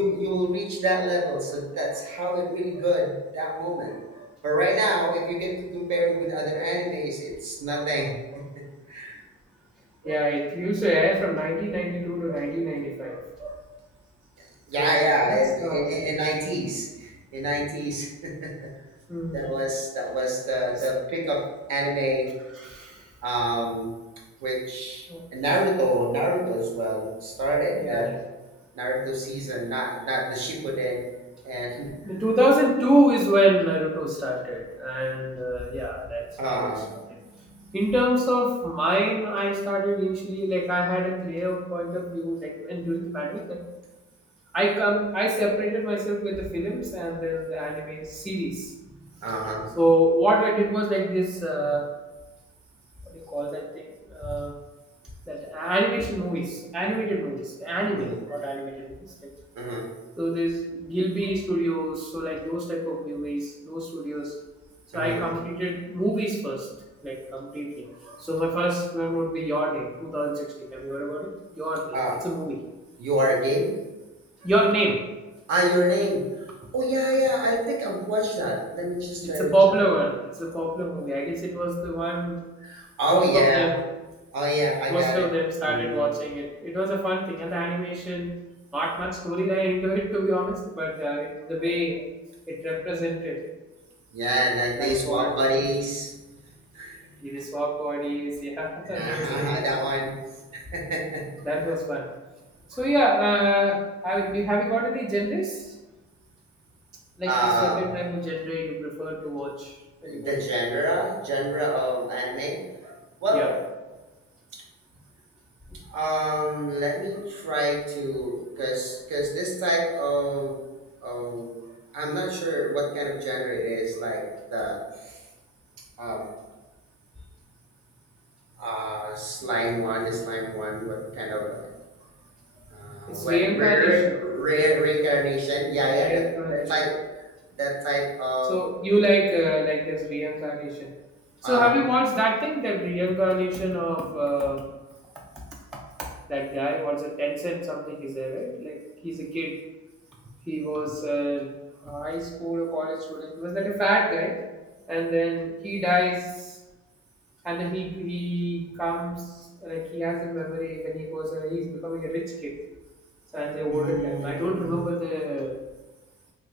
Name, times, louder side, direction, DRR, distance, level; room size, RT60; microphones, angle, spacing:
voice 1, 0.0-8.4 8.9-9.2 10.0-10.1 12.3-12.4 13.0-13.5 14.7-18.7 19.3-21.4 21.7-22.3 23.2-23.9 24.4-28.1 28.7-31.0 31.4-31.9 36.4-36.9 49.2-49.7 57.9-58.4 59.5-59.9 64.9-65.3 68.0-68.2 71.9-72.2 73.0-73.7 75.5-76.2 76.7-79.8 82.6-83.7 84.3-85.3 85.7-86.0 89.4-89.5 94.1-96.1 96.7-97.0 98.8-100.2 100.5-101.5 107.3-107.8 110.0-112.9 113.2-113.6 114.5-114.6 115.9-120.7 121.0-121.6 121.9-124.2 124.5-125.2 126.0-126.3 128.6-131.6 132.7-136.2 136.5-136.9 137.6-138.6 141.4-141.7 163.7-164.8, right 1 dB, 80° right, -1 dB, 0.8 m, -26 dB
voice 2, 10.0-13.2 14.8-16.1 19.1-19.5 20.8-20.9 22.5-23.1 25.1-25.2 27.8-28.2 32.0-36.8 37.7-43.6 44.5-48.7 49.8-51.9 53.1-54.5 55.3-59.1 60.2-64.4 64.9-66.7 67.0-67.9 68.2-72.0 72.2-72.6 74.4-75.0 79.2-82.4 83.1-83.8 84.9-88.3 88.7-92.0 92.5-93.4 94.8-95.3 97.2-99.6 101.4-102.1 102.7-105.7 107.2-110.3 113.3-113.5 115.7-115.8 133.1-134.0 136.0-136.7 138.5-140.9 141.4-144.6 145.7-148.8 149.0-149.6 150.5-151.6 151.8-154.4 154.9-156.6 157.4-162.6 163.3-165.6, right 1 dB, ahead, -2 dB, 0.3 m, -26 dB
2.7 x 2.4 x 3.1 m, 1.1 s
cardioid pair, 90°, 30 cm